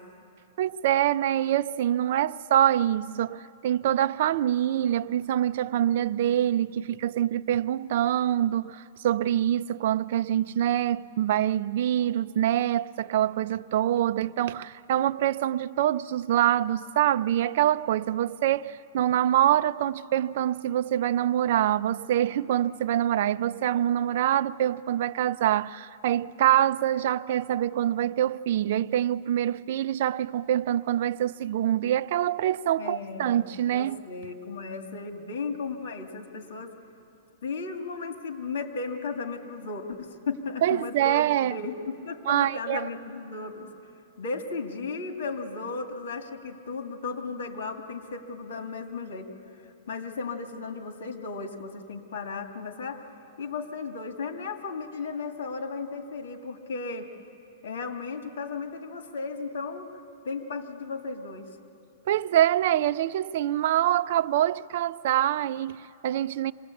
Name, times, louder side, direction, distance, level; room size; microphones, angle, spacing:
voice 1, 0.6-34.0 40.6-41.6 42.3-42.9 62.1-66.5, right 11 dB, 50° right, 0.5 m, -25 dB
voice 2, 32.8-36.7 37.4-43.7 44.2-49.3 49.9-53.0 53.4-57.1 57.6-61.5, left 4 dB, 75° left, 2.5 m, -35 dB
26.5 x 19.5 x 8.5 m
supercardioid pair, 165°, 0 cm